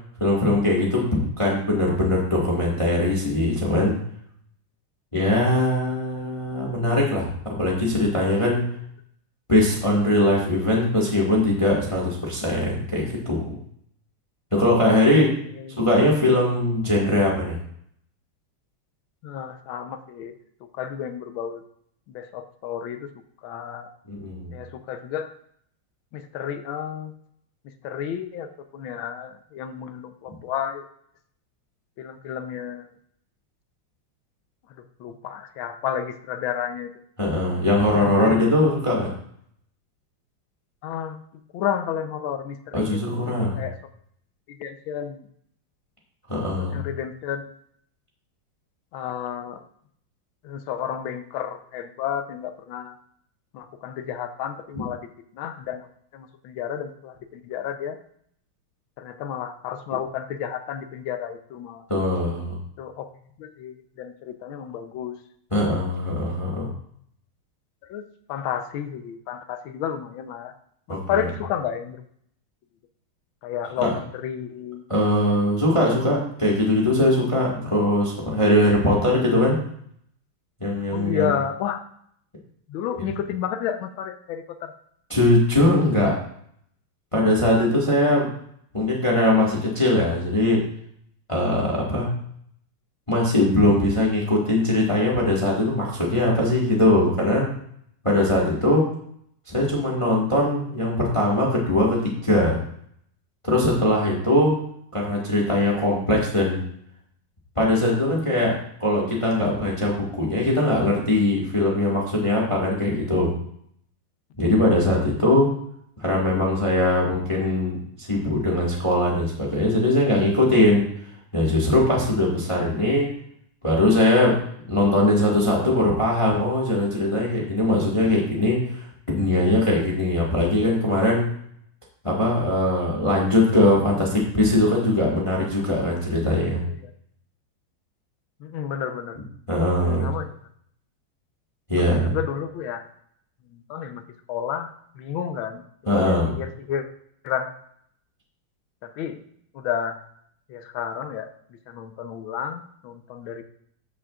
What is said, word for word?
film-film kayak gitu bukan bener-bener dokumenter sih, cuman ya menarik lah, apalagi ceritanya kan based on real life event meskipun tidak seratus persen kayak gitu. Nah kalau Kak Heri sukanya film genre apa nih? Nah, sama sih, suka juga yang berbau best of story itu suka. Hmm. Ya suka juga misteri, uh, misteri ataupun ya yang mengandung plot twist. Film-filmnya, aduh lupa siapa lagi sutradaranya itu. Uh, yang horor-horor gitu suka nggak? Ah, kurang kalau yang horor, misteri. Oh justru kurang. Kayak Redemption, uh. yang Redemption. Uh, seorang banker hebat yang nggak pernah melakukan kejahatan tapi malah difitnah dan masuk penjara, dan setelah di penjara dia ternyata malah harus melakukan kejahatan di penjara itu malah. Uh. Itu oke juga sih, dan ceritanya memang bagus. Uh. Terus fantasi sih, fantasi juga lumayan lah. Okay. Kalian suka nggak yang kayak Lord of the Rings? Uh, suka suka kayak gitu-gitu saya suka. Terus Harry Harry Potter gitu kan, yang yang oh, iya yang... wah dulu ngikutin banget ya Mas Farid Harry Potter? Jujur enggak, pada saat itu saya mungkin karena masih kecil ya, jadi uh, apa masih belum bisa ngikutin ceritanya pada saat itu maksudnya apa sih gitu, karena pada saat itu saya cuma nonton yang pertama, kedua, ketiga. Terus setelah itu karena ceritanya kompleks dan pada saat itu kan kayak kalau kita nggak baca bukunya kita nggak ngerti filmnya maksudnya apa kan kayak gitu. Jadi pada saat itu karena memang saya mungkin sibuk dengan sekolah dan sebagainya, jadi saya nggak ngikutin. Nah justru pas sudah besar ini baru saya nontonin satu-satu baru paham, oh jalan ceritanya kayak gini, maksudnya kayak gini, dunianya kayak gini. Apalagi kan kemarin apa uh, lanjut ke Fantastic Beasts itu kan juga menarik juga kan ceritanya. Hmm, benar-benar. Uh, ya. Juga dulu tuh ya, nonton yang masih sekolah, bingung kan, uh, sihir-sihiran. Tapi udah ya sekarang ya bisa nonton ulang, nonton dari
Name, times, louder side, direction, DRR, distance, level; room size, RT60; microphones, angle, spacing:
voice 1, 0.2-4.0 5.1-8.7 9.5-13.6 14.5-15.3 15.8-17.6 24.1-24.5 37.2-39.1 42.7-43.6 46.3-46.8 61.9-62.5 65.5-66.7 70.9-71.3 73.8-73.9 74.9-79.6 80.6-81.3 85.1-86.2 87.1-88.3 88.7-90.6 91.3-92.1 93.1-97.4 98.0-98.8 99.5-102.6 103.4-104.6 104.9-106.6 107.5-113.3 114.4-115.5 116.0-120.8 121.3-123.1 123.6-124.3 124.7-131.3 132.0-136.6 139.5-140.1 141.7-142.2 145.9-146.3, left 1 dB, 15° left, -2 dB, 1.3 m, -21 dB
voice 2, 19.2-20.3 20.7-21.6 22.1-23.1 23.4-23.9 24.5-25.3 26.1-27.1 27.8-30.8 32.0-32.9 35.0-36.9 37.9-38.4 40.8-41.2 41.5-43.7 44.5-45.3 46.7-47.4 48.9-49.6 50.4-53.0 53.5-55.0 55.3-55.9 56.1-58.0 59.0-61.8 62.8-63.1 63.4-65.2 67.8-68.0 68.3-70.5 70.9-72.0 73.4-74.8 80.9-81.8 82.7-84.7 88.0-88.3 136.6-136.8 138.4-139.2 139.8-140.4 141.9-142.8 143.5-144.0 144.3-146.9 147.2-147.5 148.8-149.2 149.5-150.0 150.5-151.3 151.7-153.4, left 9 dB, 75° left, 9 dB, 1.4 m, -31 dB
13.5 x 6.1 x 2.4 m, 0.66 s
omnidirectional pair, 2.4 m